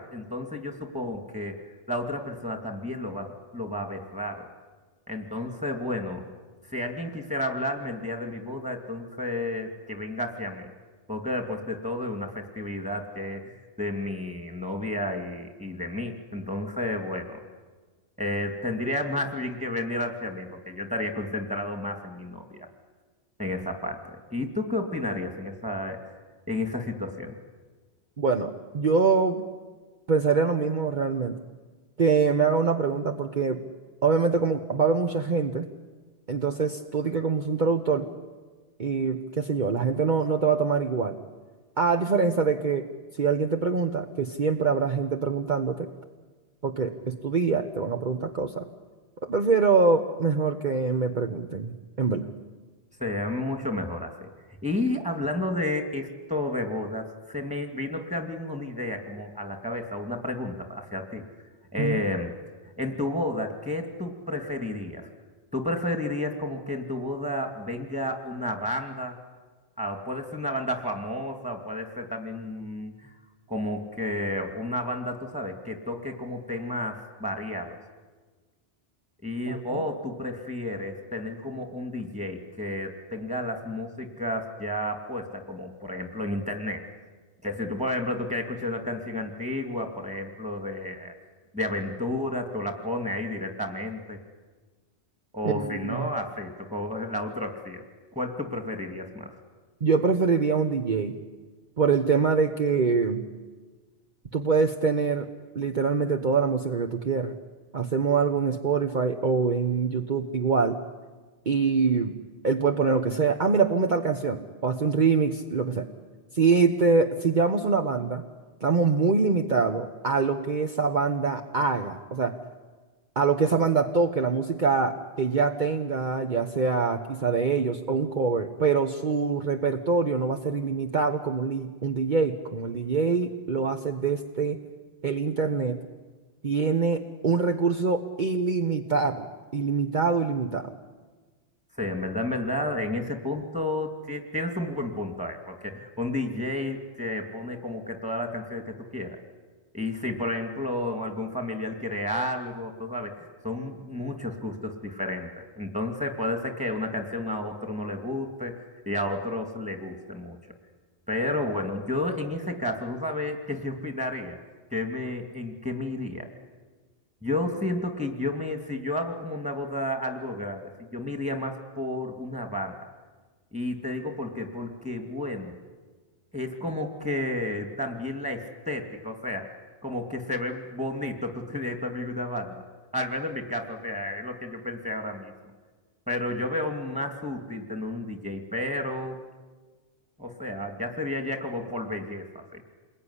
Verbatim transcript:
Entonces yo supongo que la otra persona también lo va, lo va a ver raro. Entonces, bueno, si alguien quisiera hablarme el día de mi boda, entonces que venga hacia mí. Porque después de todo es una festividad que es de mi novia y, y de mí. Entonces, bueno, eh, tendría más bien que venir hacia mí, porque yo estaría concentrado más en mi novia, en esa parte. ¿Y tú qué opinarías en esa, en esa situación? Bueno, yo pensaría lo mismo realmente. Que me haga una pregunta porque obviamente como va a haber mucha gente, entonces tú di que como es un traductor y qué sé yo, la gente no, no te va a tomar igual. A diferencia de que si alguien te pregunta, que siempre habrá gente preguntándote, porque es tu día y te van a preguntar cosas. Yo prefiero mejor que me pregunten, en verdad. Sí, es mucho mejor así. Y hablando de esto de bodas, se me vino también una idea como a la cabeza, una pregunta hacia ti. Ujú. Eh, en tu boda, ¿qué tú preferirías? ¿Tú preferirías como que en tu boda venga una banda? Ah, puede ser una banda famosa, o puede ser también como que una banda, tú sabes, que toque como temas variados. Y Ok. o tú prefieres tener como un D J que tenga las músicas ya puestas, como por ejemplo en internet. Que si tú, por ejemplo, tú quieres escuchar una canción antigua, por ejemplo, de, de aventura, tú la pones ahí directamente. O si no, Eh, así, tú coges la otra opción. ¿Cuál tú preferirías más? yo preferiría un D J por el tema de que tú puedes tener literalmente toda la música que tú quieras. Hacemos algo en Spotify o en YouTube igual y él puede poner lo que sea. Ah, mira, ponme tal canción o hace un remix, lo que sea. Si, te, si llevamos una banda, estamos muy limitados a lo que esa banda haga. O sea, a lo que esa banda toque, la música que ya tenga, ya sea quizá de ellos o un cover, pero su repertorio no va a ser ilimitado como un, li- un D J. Como el D J lo hace desde el internet, tiene un recurso ilimitado, ilimitado, ilimitado. Sí, en verdad, en verdad, en ese punto ti- tienes un buen punto ahí, porque un D J te pone como que todas las canciones que tú quieras. Y si, por ejemplo, algún familiar quiere algo, tú sabes, son muchos gustos diferentes. Entonces puede ser que una canción a otro no le guste y a otros le guste mucho. Pero bueno, yo en ese caso, ¿tú sabes qué yo opinaría? ¿Qué me, en qué me iría? Yo siento que yo me, si yo hago como una boda algo grande, si yo me iría más por una banda. Y te digo por qué, porque bueno, es como que también la estética, o sea, como que se ve bonito tú tienes también una banda. Al menos en mi caso, o sea, es lo que yo pensé ahora mismo. Pero yo veo más útil tener un D J, pero, o sea, ya sería ya como por belleza, ¿sí?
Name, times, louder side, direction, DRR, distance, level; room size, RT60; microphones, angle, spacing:
voice 1, 0.0-1.6 1.9-4.5 5.1-6.2 6.7-10.7 11.1-17.4 18.2-22.7 23.4-26.0 26.5-27.4 53.0-54.3 54.6-61.2 61.7-62.3 62.8-65.0 65.5-69.2 69.8-73.1 73.5-77.8 79.2-86.8 87.4-91.1 91.5-94.2 95.3-97.8 98.1-99.3 141.8-149.2 149.7-160.4 161.1-164.4 164.7-166.3 167.2-172.8 173.5-175.6 176.3-179.5 179.8-182.5 182.9-185.3 186.1-189.2 190.2-192.6, left 1 dB, 5° right, 4 dB, 2.8 m, -31 dB
voice 2, 28.2-29.5 30.1-31.4 32.0-33.6 34.0-35.7 36.3-38.1 38.8-41.2 41.8-42.9 43.2-45.9 46.6-48.6 49.2-52.3 61.8-62.0 79.5-79.8 95.4-96.1 99.8-101.2 101.8-103.3 104.3-105.3 105.5-107.3 107.7-110.8 111.5-115.9 116.3-118.2 118.6-122.4 123.2-134.6 135.0-135.8 136.4-139.2 139.5-140.7, right 5 dB, 45° right, 5 dB, 1.2 m, -24 dB
28.0 x 21.5 x 9.9 m, 1.4 s
omnidirectional pair, 1.1 m